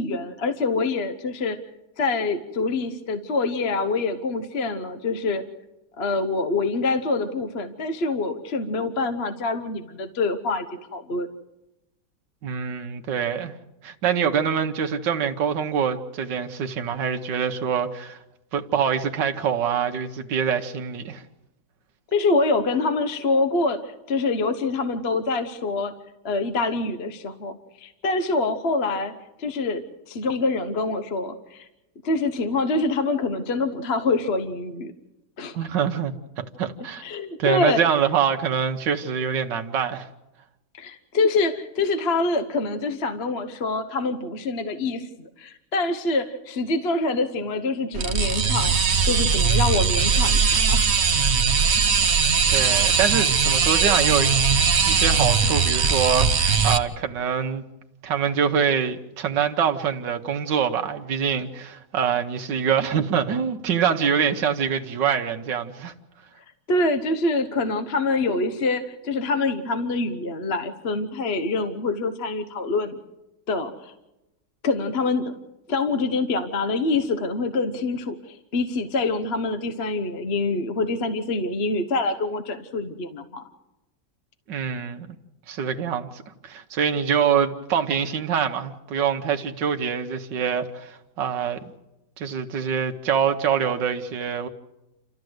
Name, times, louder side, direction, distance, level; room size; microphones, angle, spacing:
voice 1, 0.0-1.6 2.0-5.4 6.0-10.7 10.9-11.3 22.1-25.9 26.2-29.1 29.4-31.7 32.0-34.9 35.4-35.6 37.0-37.8 40.7-48.7 49.0-50.8 66.7-73.0 73.5-73.9 74.6-75.3 75.7-83.4, left 3 dB, 40° left, 1.2 m, -25 dB
voice 2, 12.4-13.5 13.8-18.2 18.5-21.2 35.5-37.0 37.4-40.1 52.5-54.3 54.9-57.6 58.0-65.9 84.5-85.1 85.5-91.7 92.2-94.5, right 7 dB, 90° right, 1.8 m, -25 dB
sound 1, 47.9-56.8, right 5 dB, 45° right, 1.2 m, -20 dB
29.5 x 13.5 x 7.9 m
omnidirectional pair, 1.9 m